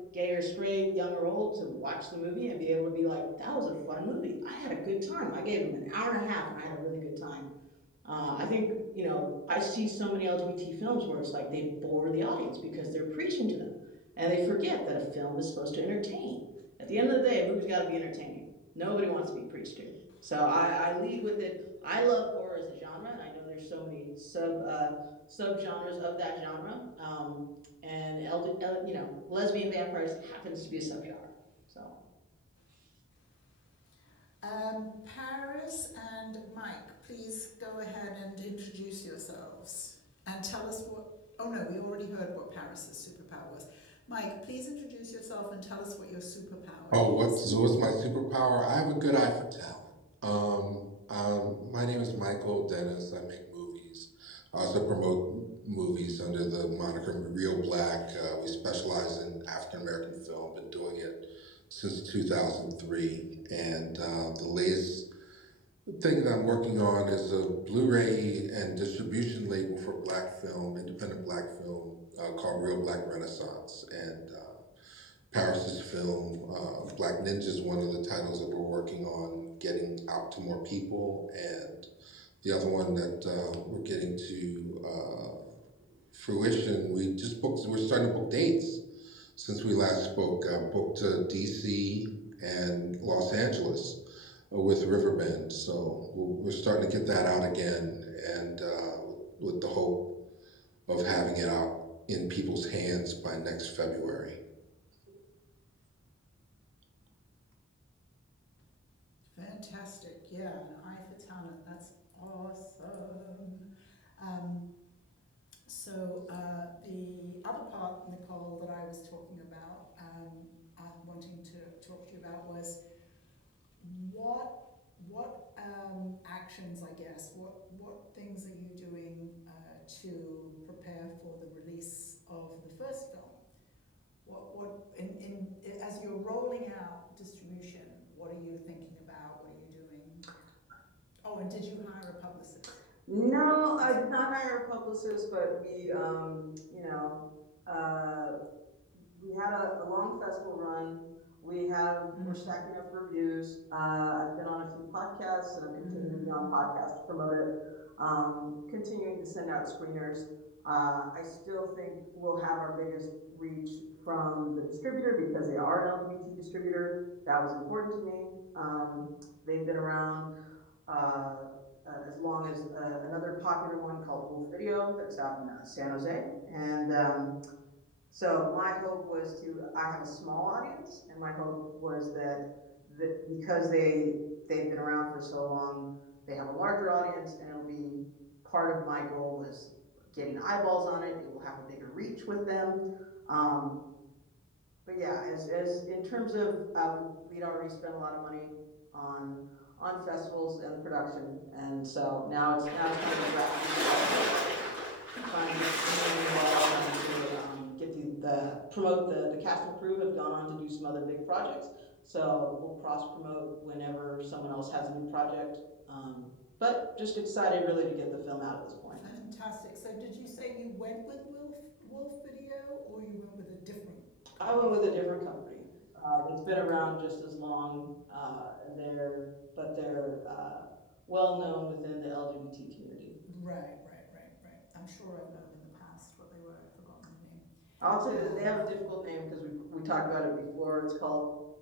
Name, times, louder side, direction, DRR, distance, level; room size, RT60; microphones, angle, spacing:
voice 1, 0.1-7.5 8.0-13.6 14.2-16.4 16.8-18.4 18.7-19.9 20.2-21.5 21.8-24.9 25.3-27.4 27.8-31.2 31.7-31.9 143.1-147.1 147.7-148.4 148.9-151.0 151.4-157.5 158.0-160.2 160.6-163.8 164.0-166.9 167.3-168.3 168.5-169.0 169.4-170.6 170.9-171.5 171.8-177.3 178.1-182.4 182.9-184.1 184.5-185.9 186.3-188.0 188.4-189.7 190.1-192.8 193.3-193.7 194.9-198.5 198.9-199.4 199.8-204.5 205.2-211.6 212.1-215.5 215.9-216.2 216.6-219.0 224.4-225.6 225.9-229.2 229.6-230.6 231.1-233.1 237.8-241.2, right 1 dB, 45° right, 0 dB, 1.3 m, -33 dB
voice 2, 33.9-41.0 41.4-47.2 109.3-111.8 112.1-114.7 115.7-120.5 120.8-122.9 123.8-124.5 125.0-133.3 134.3-140.2 141.2-142.8 152.1-152.7 155.8-156.7 219.0-224.0 224.4-224.5 226.5-226.8 233.3-237.4 237.7-237.8 238.1-238.6, left 1 dB, 65° left, 1 dB, 1.2 m, -43 dB
voice 3, 46.9-49.9 50.2-50.8 51.1-60.0 60.2-63.2 63.5-65.5 65.9-74.5 74.8-85.5 86.1-92.1 92.4-99.9 100.9-101.7 102.1-104.4, right 2 dB, 85° right, 5 dB, 0.9 m, -32 dB
Splash splatter, 202.6-207.5, equal, 10° right, 1.9 m, -32 dB
7.6 x 3.6 x 3.4 m, 0.97 s
head